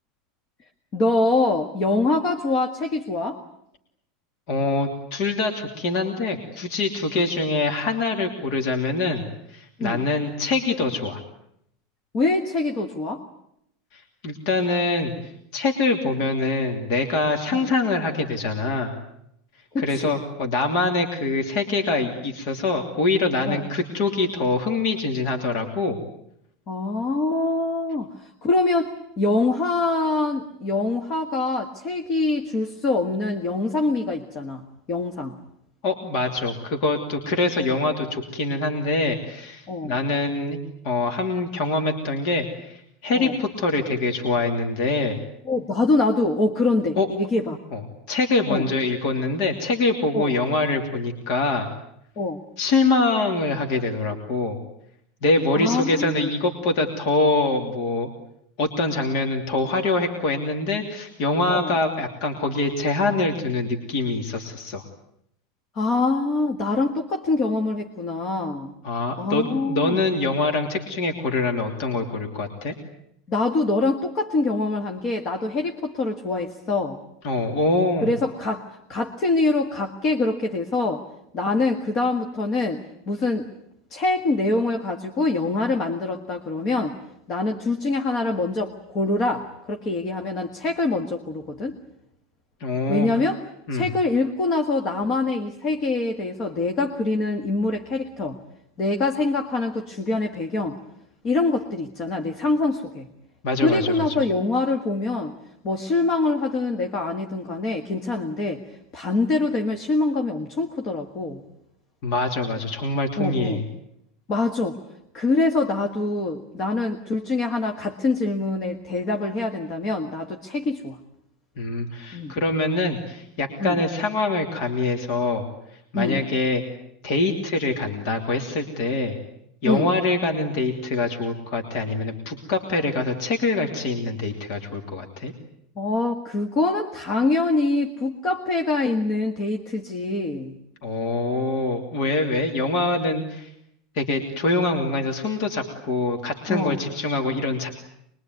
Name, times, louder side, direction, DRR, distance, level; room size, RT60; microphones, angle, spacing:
voice 1, 0.9-3.4 9.8-10.0 12.1-13.2 17.5-17.7 19.7-20.1 23.5-23.6 26.7-34.6 34.9-35.4 39.7-40.0 43.2-43.4 45.5-47.6 48.5-48.7 50.1-50.3 52.2-52.4 55.6-56.3 61.5-61.7 65.8-68.7 69.2-70.0 73.3-77.0 78.0-78.6 78.9-81.0 81.3-83.5 83.9-87.0 87.3-91.8 92.9-93.4 93.7-98.4 98.8-100.8 101.2-103.1 103.6-105.3 105.6-108.6 108.9-111.4 113.2-113.6 114.3-114.8 115.1-121.0 122.1-122.3 123.6-123.8 125.9-126.2 129.6-129.9 135.8-140.5 146.5-146.8, left 3 dB, 30° left, 5 dB, 1.7 m, -24 dB
voice 2, 4.5-11.2 13.9-19.0 19.8-26.0 35.8-40.6 40.8-45.2 47.0-47.1 47.7-47.8 48.1-51.7 52.6-54.6 55.2-58.1 58.6-64.8 68.8-72.7 77.2-78.1 92.6-93.1 93.7-93.9 103.4-104.1 112.0-113.6 121.6-125.5 125.9-126.6 127.0-129.2 129.6-135.3 140.8-143.5 143.9-147.7, left 3 dB, 50° left, 4 dB, 2.9 m, -24 dB
25.0 x 22.5 x 9.4 m, 0.74 s
supercardioid pair, 160°, 0 cm